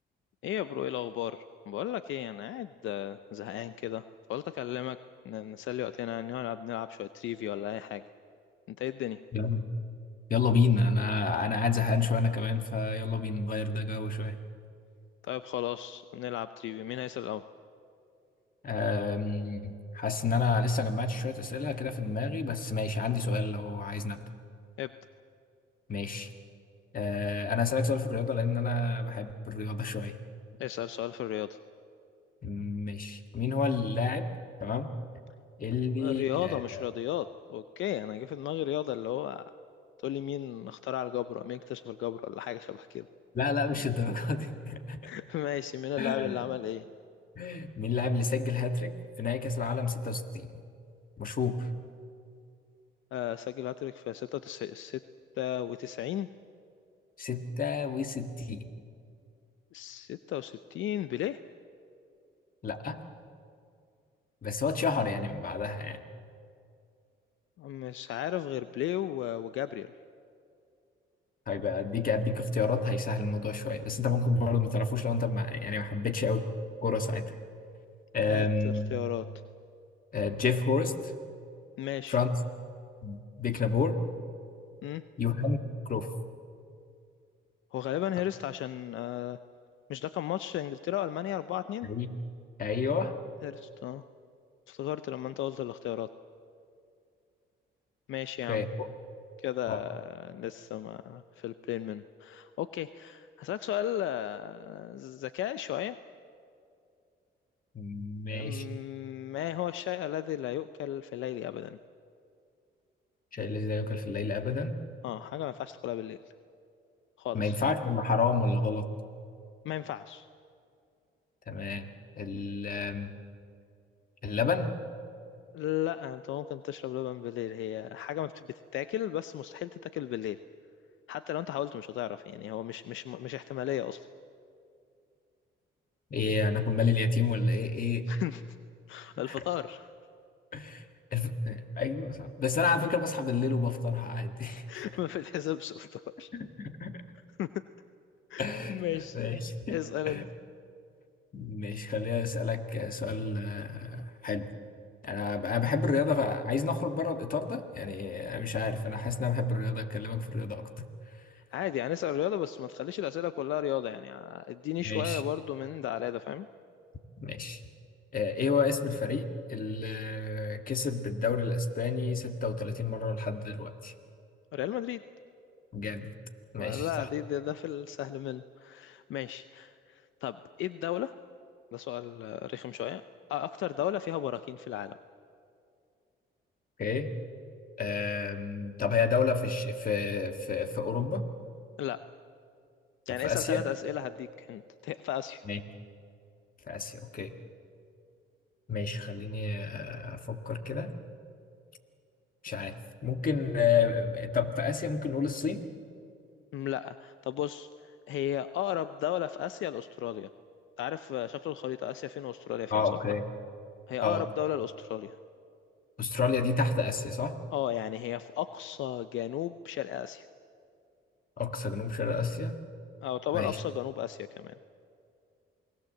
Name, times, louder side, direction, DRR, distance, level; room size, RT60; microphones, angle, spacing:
voice 1, 0.4-5.0 5.2-8.0 8.7-9.2 15.3-17.4 24.8-24.9 30.6-31.6 36.0-39.5 40.0-43.1 45.0-46.8 53.1-55.0 55.4-56.3 59.7-61.4 67.6-69.9 78.2-79.2 81.8-82.2 84.8-85.0 87.7-89.4 89.9-91.9 93.4-94.0 94.7-96.1 98.1-98.6 99.4-106.0 108.3-111.8 115.0-116.2 117.2-117.6 119.6-120.3 125.5-128.5 128.7-130.4 131.1-134.1 138.1-138.4 138.9-139.9 144.7-146.3 147.4-147.5 148.3-148.4 148.7-149.3 149.7-150.2 161.5-166.5 174.5-175.0 176.6-181.1 181.7-183.0 183.3-185.0 191.8-192.0 193.1-195.4 206.5-210.3 210.8-212.7 213.9-215.2 217.5-220.3 223.0-224.5, left 12 dB, 75° left, 13 dB, 0.6 m, -34 dB
voice 2, 9.3-9.6 10.3-14.3 18.6-24.2 25.9-26.3 26.9-30.2 32.4-34.3 34.6-34.9 35.6-36.8 43.3-45.0 46.0-46.4 47.4-50.5 51.2-51.7 57.2-58.7 62.6-63.0 64.4-66.0 71.5-76.5 76.8-77.3 78.1-78.9 80.1-81.1 82.1-82.4 83.0-84.0 85.2-86.1 91.8-92.1 92.6-93.1 98.5-98.7 99.7-99.8 107.7-108.7 113.3-114.8 117.3-118.9 121.5-121.9 122.2-123.1 124.2-124.7 136.1-138.1 139.3-139.4 140.5-140.8 141.1-144.8 146.3-147.0 148.4-149.8 150.1-150.2 151.3-154.5 155.0-160.9 164.9-165.2 167.2-167.6 168.1-173.9 175.7-176.1 176.5-177.1 186.8-187.1 187.8-191.2 193.1-193.6 195.5-195.6 196.7-197.3 198.7-200.9 202.4-202.8 203.0-205.6 212.7-213.2 214.0-214.2 216.0-217.4 221.4-222.6 223.3-223.6, left 4 dB, 45° left, 8 dB, 1.9 m, -30 dB
28.0 x 19.5 x 7.8 m, 2.4 s
cardioid pair, 90°, 20 cm